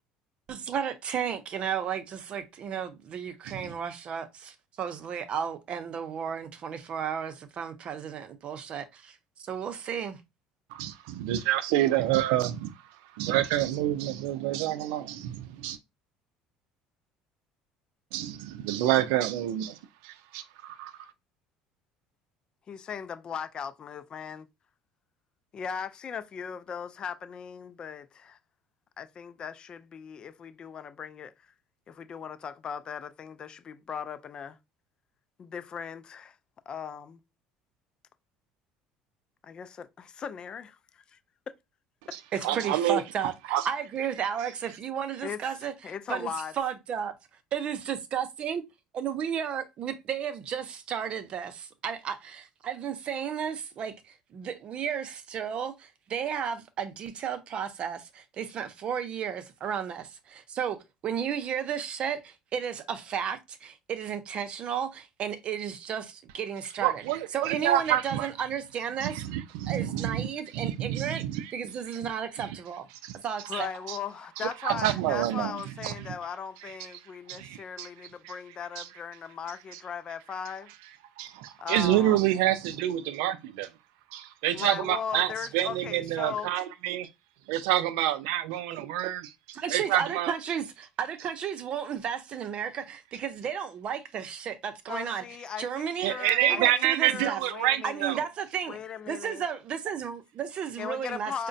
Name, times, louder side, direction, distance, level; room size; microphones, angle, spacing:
voice 1, 0.5-10.2 42.3-43.3 43.6-46.3 46.6-47.2 47.5-48.6 49.0-67.0 67.3-69.1 69.7-71.3 71.5-72.9 73.2-73.7 89.5-95.2 95.6-96.1 96.4-97.4 97.8-98.8 99.1-101.5, right 8 dB, 45° right, 0.7 m, -33 dB
voice 2, 10.7-15.8 18.1-21.1 42.0-43.7 44.4-44.8 66.6-72.0 72.4-72.6 72.9-74.0 74.4-78.9 79.5-79.8 80.5-80.6 80.8-83.7 84.1-87.1 87.5-90.3 91.2-91.3 96.0-98.3, right 13 dB, 85° right, 0.4 m, -29 dB
voice 3, 22.7-24.5 25.5-28.4 29.0-31.3 31.9-34.6 35.4-36.4 36.7-37.2 39.4-41.2 42.3-42.6 45.2-46.5 73.5-80.7 81.6-82.2 84.5-86.5 94.9-98.1 98.7-99.5 100.8-101.5, left 7 dB, 35° left, 0.4 m, -38 dB
4.7 x 2.1 x 2.6 m
cardioid pair, 115°, 3 cm